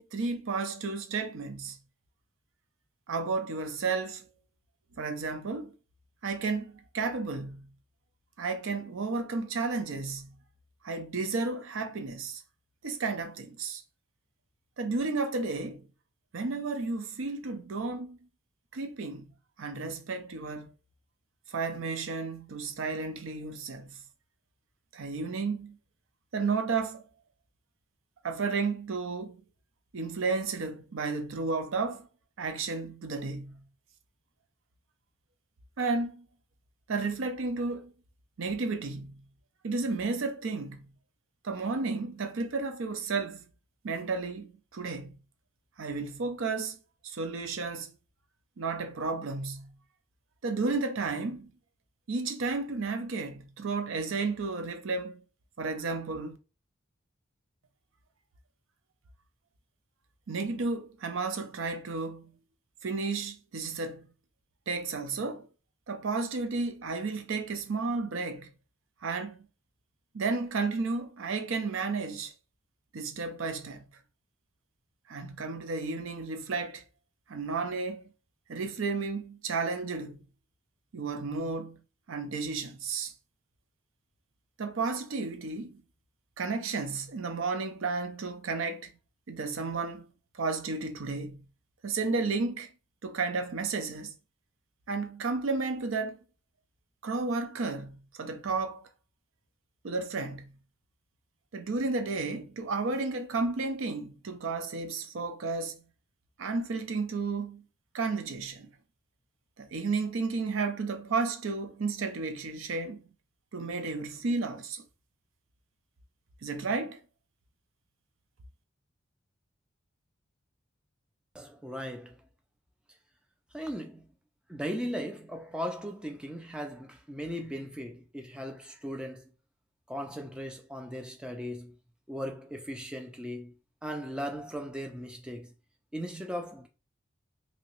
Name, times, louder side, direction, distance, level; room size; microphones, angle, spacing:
voice 1, 0.0-1.8 3.1-4.3 5.0-5.7 6.2-7.7 8.4-10.4 10.8-12.4 12.8-13.8 14.8-15.9 16.3-18.2 18.7-19.3 19.6-20.7 21.5-24.0 24.9-25.8 26.3-27.1 28.2-29.4 29.9-32.1 32.4-33.6 35.8-36.2 36.9-37.9 38.4-39.2 39.6-40.9 41.4-43.4 43.8-45.1 45.8-46.8 47.0-47.9 48.6-49.7 50.4-51.5 52.1-55.2 55.6-56.4 60.3-62.3 62.8-64.0 64.7-65.5 65.9-68.5 69.0-69.5 70.1-72.3 72.9-73.9 75.1-76.8 77.3-78.1 78.5-80.2 80.9-81.8 82.1-83.1 84.6-85.8 86.4-88.9 89.3-90.1 90.3-91.5 91.8-92.7 93.0-94.1 94.9-96.2 97.0-98.9 99.8-100.5 101.5-105.8 106.4-107.6 107.9-108.7 109.6-113.0 113.5-114.8 116.4-117.0, right 4 dB, 80° right, 0.5 m, -32 dB
voice 2, 121.3-122.2 123.5-124.1 124.5-129.3 129.9-131.8 132.1-133.5 133.8-135.5 135.9-136.7, equal, 5° right, 0.3 m, -38 dB
2.9 x 2.8 x 2.9 m
head